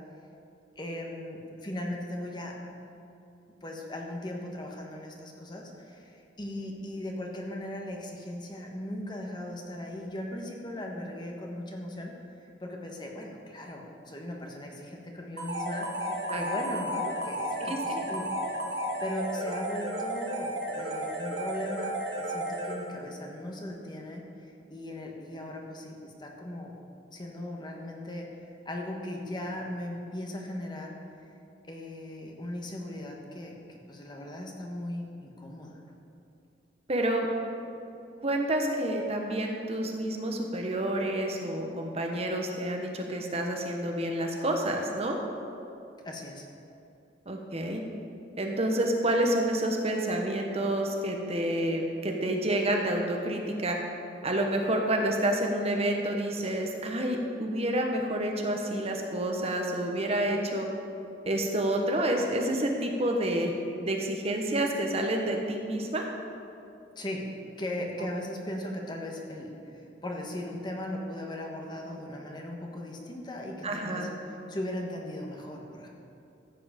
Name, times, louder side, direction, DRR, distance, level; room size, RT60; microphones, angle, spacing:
voice 1, 0.7-2.6 3.5-12.1 12.6-18.3 18.7-26.8 27.1-28.3 28.6-31.0 31.7-35.8 46.0-46.5 66.9-67.3 67.6-74.1 74.5-75.9, left 1 dB, 25° left, 0 dB, 1.4 m, -38 dB
sound 1, 15.4-23.1, equal, 75° right, 1.9 m, -33 dB
voice 2, 17.7-18.0 36.9-37.3 38.2-45.2 47.3-47.8 48.4-53.8 54.2-60.7 61.2-63.5 63.8-66.1 73.6-74.1, right 1 dB, 35° right, 2 dB, 1.1 m, -29 dB
14.5 x 7.9 x 5.1 m, 2.7 s
head